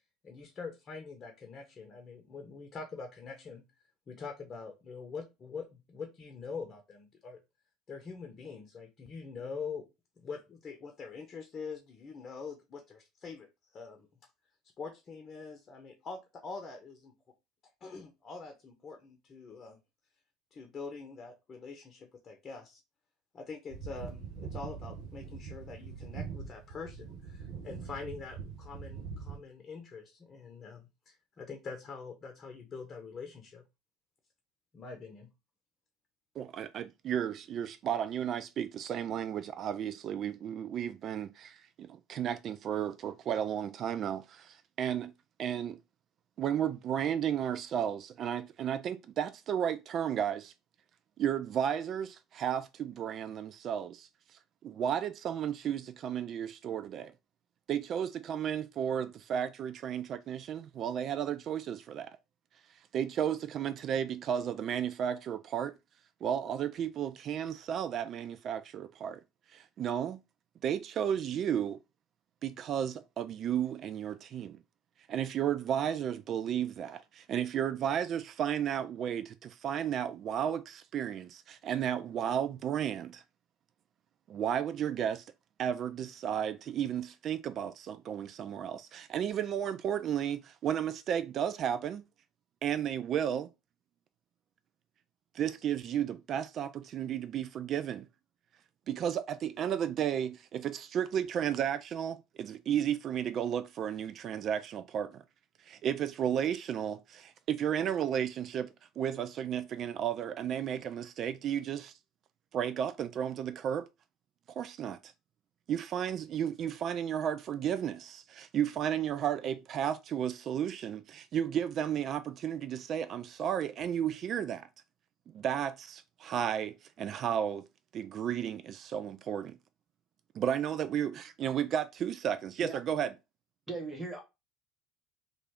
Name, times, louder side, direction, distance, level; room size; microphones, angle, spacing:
voice 1, 0.2-3.6 4.1-7.4 7.9-9.8 10.2-13.5 13.7-14.1 14.8-17.1 17.8-19.8 20.5-22.8 23.3-33.6 34.7-35.3, left 4 dB, 35° left, 0.8 m, -44 dB
sound 1, 23.7-29.4, right 6 dB, 65° right, 0.8 m, -43 dB
voice 2, 36.4-45.1 45.4-45.8 46.4-50.5 51.2-54.1 54.6-57.1 57.7-62.2 62.9-65.7 66.2-69.2 69.5-70.2 70.6-71.8 72.4-74.6 75.1-83.2 84.3-85.2 85.6-92.0 92.6-93.5 95.3-98.1 98.9-105.2 105.7-111.9 112.5-113.9 114.6-115.1 115.7-124.7 125.3-127.7 127.9-129.6 130.3-133.1, right 9 dB, 45° right, 0.3 m, -33 dB
voice 3, 133.7-134.2, right 3 dB, 10° right, 1.5 m, -38 dB
3.1 x 2.5 x 3.4 m
hypercardioid pair, 65°, 0 cm